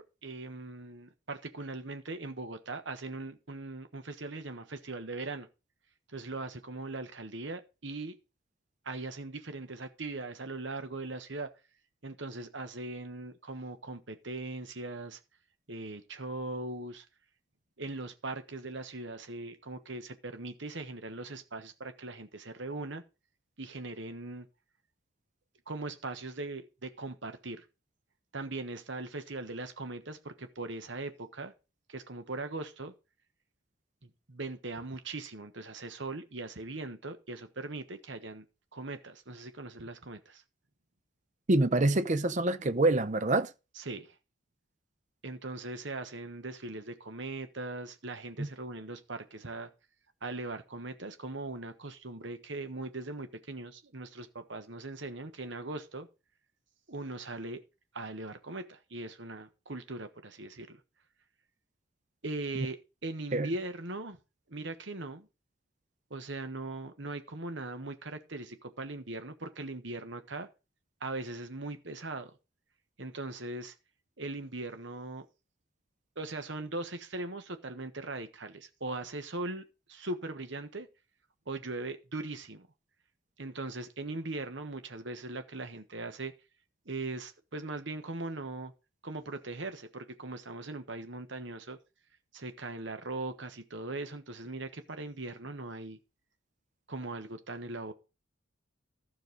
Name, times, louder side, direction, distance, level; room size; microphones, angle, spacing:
voice 1, 0.0-5.5 6.1-8.2 8.8-11.5 12.0-15.2 15.7-17.1 17.8-23.0 23.6-24.5 25.7-27.6 28.3-31.5 31.9-32.9 34.0-38.4 38.7-40.4 43.8-44.1 45.2-49.7 50.2-56.1 56.9-57.6 57.9-60.8 62.2-64.2 64.5-65.3 66.1-70.5 71.0-72.3 73.0-73.7 74.2-75.3 76.2-80.9 81.5-82.7 83.4-86.3 86.8-88.7 89.0-91.8 92.3-96.0 96.9-97.9, right 2 dB, 60° right, 1.4 m, -40 dB
voice 2, 41.5-43.5 48.4-48.5 62.6-62.7 63.3-63.5, right 2 dB, 35° right, 0.6 m, -26 dB
12.5 x 6.5 x 5.2 m
head